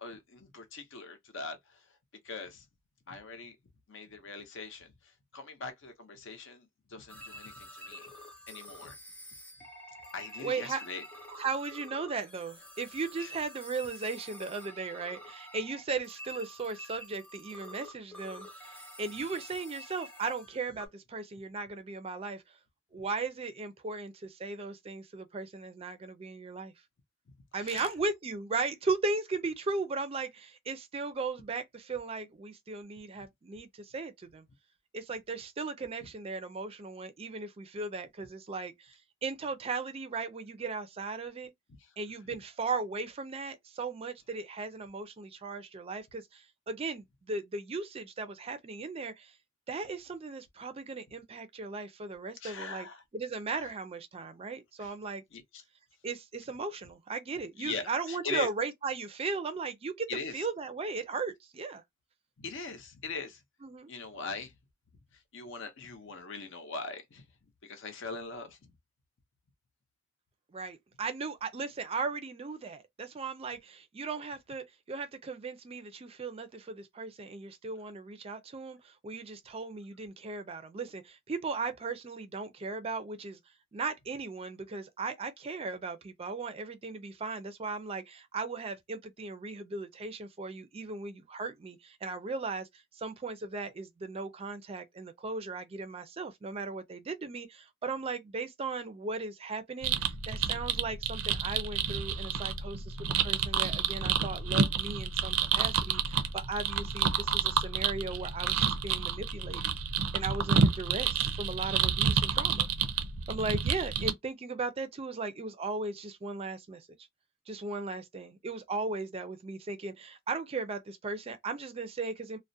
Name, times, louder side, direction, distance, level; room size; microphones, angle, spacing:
voice 1, 0.0-1.9 2.2-2.7 3.1-3.6 3.9-8.1 8.5-9.0 10.1-11.0 13.2-13.3 22.9-23.0 27.6-27.9 41.8-41.9 52.4-53.0 54.8-54.9 55.3-55.6 57.6-58.5 60.1-60.5 62.4-63.4 63.9-64.5 65.1-67.3 67.6-68.6, left 4 dB, 65° left, 0.7 m, -41 dB
sound 1, 7.1-20.9, equal, 10° left, 0.7 m, -48 dB
voice 2, 10.4-10.8 11.3-22.4 22.9-26.7 27.5-34.4 34.9-41.5 42.0-49.3 49.7-52.9 53.1-55.2 56.0-60.1 60.3-61.8 63.6-63.9 70.5-83.4 83.7-103.0 103.2-109.7 110.1-112.7 113.3-116.9 117.5-122.4, right 4 dB, 30° right, 0.4 m, -37 dB
sound 2, 99.8-114.1, right 6 dB, 85° right, 0.4 m, -29 dB
2.3 x 2.1 x 2.6 m
head